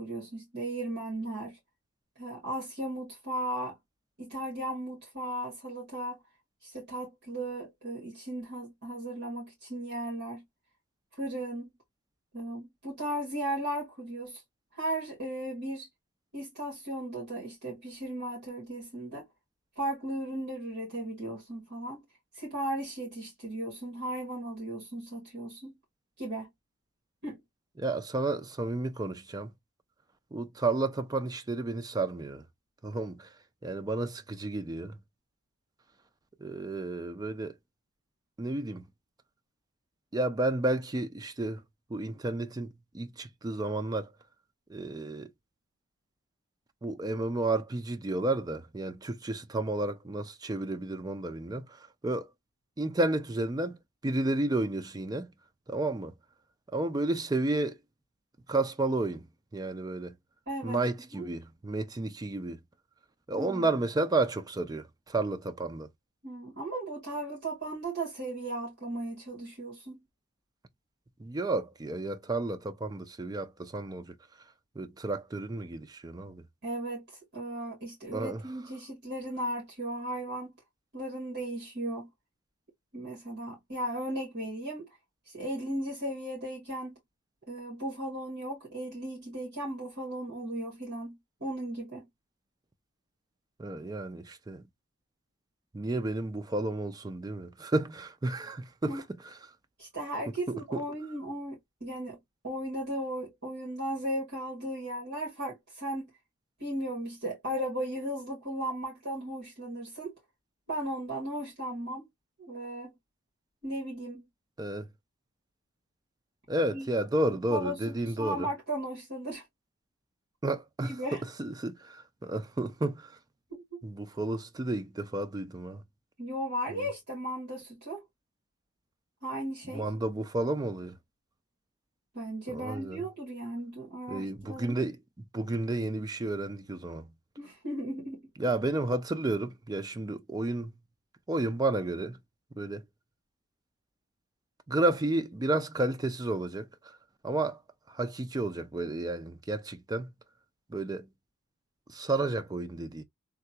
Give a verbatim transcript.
Biliyorsun işte değirmenler, e, Asya mutfağı, İtalyan mutfağı, salata, işte tatlı e, için haz- hazırlamak için yerler, fırın, e, bu tarz yerler kuruyorsun. Her e, bir istasyonda da işte pişirme atölyesinde farklı ürünler üretebiliyorsun falan. Sipariş yetiştiriyorsun, hayvan alıyorsun, satıyorsun gibi. Hı. Ya sana samimi konuşacağım. Bu tarla tapan işleri beni sarmıyor. Tamam. Yani bana sıkıcı geliyor. Ee, Böyle ne bileyim. Ya ben belki işte bu internetin ilk çıktığı zamanlar e, bu MMORPG diyorlar da yani Türkçesi tam olarak nasıl çevirebilirim onu da bilmiyorum. Böyle internet üzerinden birileriyle oynuyorsun yine. Tamam mı? Ama böyle seviye kasmalı oyun. Yani böyle Evet. Knight Hı gibi, Metin iki gibi. Ve hı. onlar mesela daha çok sarıyor. Tarla tapandan. Hı. Ama bu tarla tabanda da seviye atlamaya çalışıyorsun. Yok ya, ya tarla tapanda seviye atlasan ne olacak? Böyle traktörün mü gelişiyor, ne oluyor? Evet, e, işte üretim Ah, çeşitlerin artıyor, hayvanların değişiyor. Mesela yani örnek vereyim. İşte ellinci seviyedeyken e, bufalon yok, elli ikideyken bufalon oluyor filan. Onun gibi. ha, yani işte niye benim bufalom olsun değil mi? Hı. İşte herkesin oyun oy- yani oynadığı oy- oyundan zevk aldığı yerler farklı. Sen bilmiyorum işte arabayı hızlı kullanmaktan hoşlanırsın. Ben ondan hoşlanmam. Ve ne bileyim Ee, evet bir ya, doğru hava doğru su- dediğin doğru. sağmaktan hoşlanırım gibi. Bufalo sütü de ilk defa duydum ha. Yo var ya Hı. işte manda sütü. Aynı şey. Manda bufalo mu oluyor? Bence Vay be. benziyordur yani. Dur, Ee, bugün araştıralım. de bugün de yeni bir şey öğrendik o zaman. Ya benim hatırlıyorum ya, şimdi oyun oyun bana göre böyle grafiği biraz kalitesiz olacak ama hakiki olacak, böyle yani gerçekten böyle saracak oyun dediği.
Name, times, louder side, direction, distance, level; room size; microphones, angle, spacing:
voice 1, 0.0-1.6 2.2-3.8 4.2-6.2 6.6-10.4 11.1-11.7 12.3-14.4 14.7-15.9 16.3-19.2 19.8-22.0 22.3-25.7 26.2-26.5 27.2-27.4 60.5-60.8 61.1-61.3 63.3-63.7 66.2-70.0 76.6-80.5 80.9-82.1 82.9-84.8 85.3-87.0 87.5-92.1 98.9-99.0 99.8-102.2 102.4-106.1 106.6-110.1 110.7-112.1 112.4-112.9 113.6-114.2 116.7-116.9 117.3-119.4 120.9-121.2 123.5-123.8 126.2-128.0 129.2-129.9 132.1-134.8 137.4-138.3, right 1 dB, 50° right, 1.8 m, -36 dB
voice 2, 27.8-29.5 30.3-32.5 32.8-33.3 33.6-35.0 36.4-37.5 38.4-38.8 40.1-41.6 41.9-44.1 44.7-45.3 46.8-52.3 52.8-55.3 55.7-56.1 56.7-57.8 58.5-59.3 59.5-60.1 60.6-62.6 63.3-65.9 71.2-74.1 74.8-76.4 78.1-78.4 93.6-94.6 95.7-99.0 100.7-100.8 114.6-114.9 116.5-118.5 120.4-120.9 121.4-123.1 123.8-125.8 126.7-126.8 129.7-131.0 132.5-133.0 134.1-135.0 135.3-137.1 138.4-140.7 141.3-142.2 142.6-142.8 144.7-147.0 147.2-147.6 147.9-150.1 150.7-151.1 151.9-153.0, right 2 dB, 15° right, 0.4 m, -31 dB
3.5 x 2.2 x 2.7 m
head